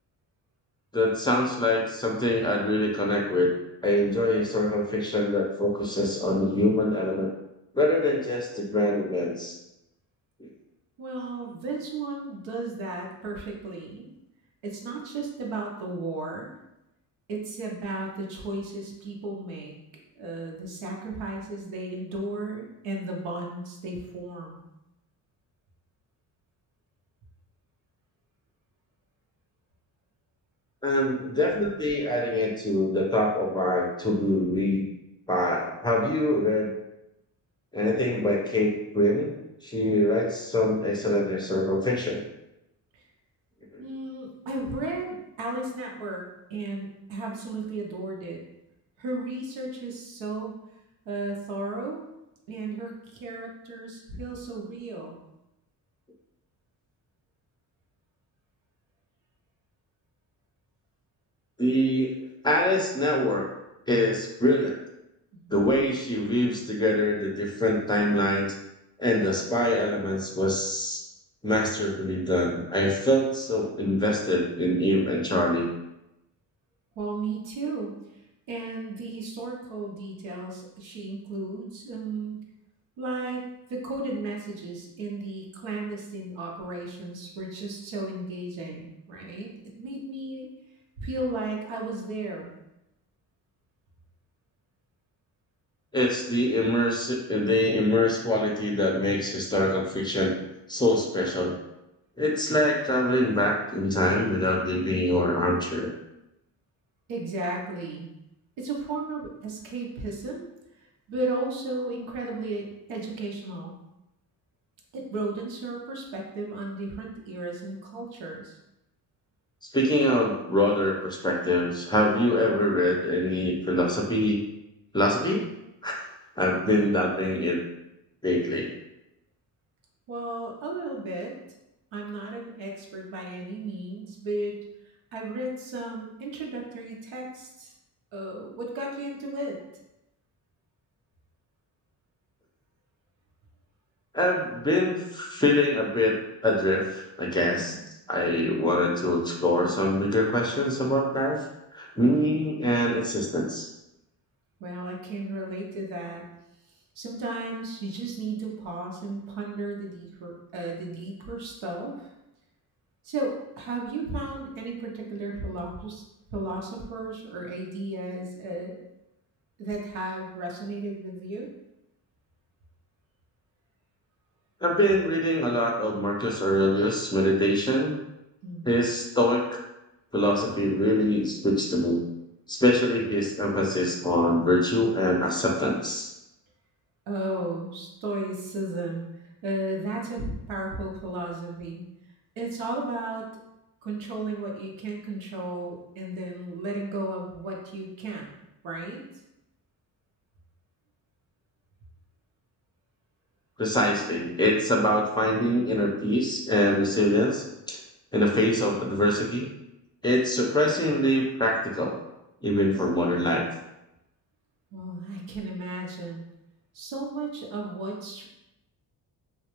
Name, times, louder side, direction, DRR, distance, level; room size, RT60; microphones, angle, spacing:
voice 1, 0.9-3.5 3.8-7.3 7.7-9.6 10.4-10.5 30.8-34.9 35.3-36.7 37.7-39.3 39.6-42.2 43.7-43.8 61.6-62.2 62.4-63.4 63.9-64.8 65.5-68.5 69.0-71.0 71.4-75.7 95.9-100.3 100.7-101.6 102.2-105.9 119.7-124.4 124.9-125.5 125.8-126.0 126.4-127.6 128.2-128.7 144.1-146.2 146.4-147.7 148.1-151.4 151.7-153.7 174.6-178.0 178.6-179.6 180.1-182.0 182.5-186.1 203.6-207.8 208.1-209.5 210.0-211.9 212.4-213.4, left 1 dB, 10° left, -1 dB, 0.4 m, -24 dB
voice 2, 11.0-14.1 14.6-16.5 17.3-19.7 20.2-24.7 42.9-43.0 43.8-46.2 46.5-48.4 49.0-50.6 51.1-52.0 52.5-55.2 65.4-65.7 77.0-78.0 78.5-82.4 83.0-83.4 83.7-89.5 89.8-90.5 91.0-92.5 107.1-108.1 108.6-110.4 111.1-113.7 114.9-118.6 126.6-127.1 130.1-131.3 131.9-134.6 135.1-137.7 138.1-139.6 147.4-147.8 152.0-152.4 154.6-156.2 157.0-162.1 163.0-166.0 166.3-168.8 169.6-171.5 178.4-178.7 181.1-181.2 187.1-191.8 192.4-193.3 193.8-198.3 198.6-199.0 214.7-216.2 216.7-218.3, right 2 dB, 85° right, 0 dB, 0.7 m, -34 dB
2.3 x 2.1 x 2.8 m, 0.89 s
cardioid pair, 65°, 45 cm